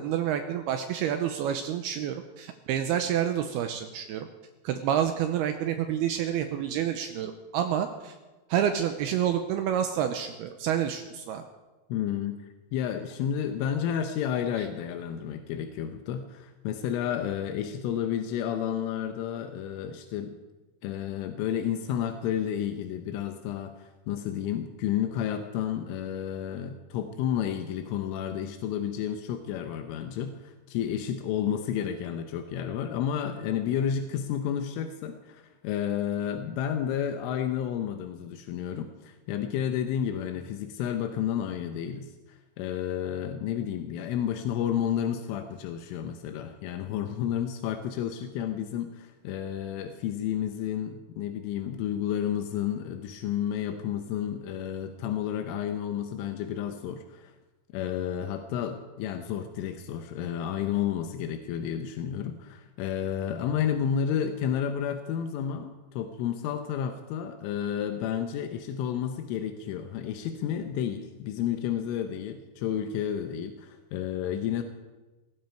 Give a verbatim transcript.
Kadınların ve erkeklerin başka şeylerde ustalaştığını düşünüyorum. Benzer şeylerde de ustalaştığını düşünüyorum. Bazı kadınların erkeklerin yapabildiği şeyleri yapabileceğini düşünüyorum. Ama her açıdan eşit olduklarını ben asla düşünmüyorum. Sen ne düşünüyorsun abi? Hmm. Ya şimdi bence her şeyi ayrı ayrı değerlendirmek gerekiyor burada. Mesela e, eşit olabileceği alanlarda e, işte e, böyle insan haklarıyla ilgili biraz daha nasıl diyeyim günlük hayattan e, toplumla ilgili konularda eşit olabileceğimiz çok yer var bence. Ki eşit olması gereken de çok yer var. Ama hani biyolojik kısmı konuşacaksak e, ben de aynı olmadığımızı düşünüyorum. Ya bir kere dediğin gibi hani fiziksel bakımdan aynı değiliz. Ee, ne bileyim ya en başında hormonlarımız farklı çalışıyor mesela. Yani hormonlarımız farklı çalışırken bizim e, fiziğimizin ne bileyim duygularımızın, e, düşünme yapımızın e, tam olarak aynı olması bence biraz zor. Ee, hatta yani zor, direkt zor. Ee, aynı olmaması gerekiyor diye düşünüyorum. Ee, ama hani bunları kenara bıraktığım zaman toplumsal tarafta e, bence eşit olması gerekiyor. Ha, eşit mi? Değil. Bizim ülkemizde de değil. Çoğu ülkede de değil. Ee, yine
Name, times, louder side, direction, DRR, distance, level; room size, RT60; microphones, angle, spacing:
voice 1, 0.0-4.3 4.6-8.1 8.5-11.4, right 9 dB, 90° right, 7 dB, 2.2 m, -28 dB
voice 2, 11.9-12.4 12.7-20.3 20.8-57.3 57.7-74.6, left 9 dB, 85° left, 7 dB, 3.4 m, -31 dB
17.5 x 16.5 x 4.5 m, 1.2 s
omnidirectional pair, 5.5 m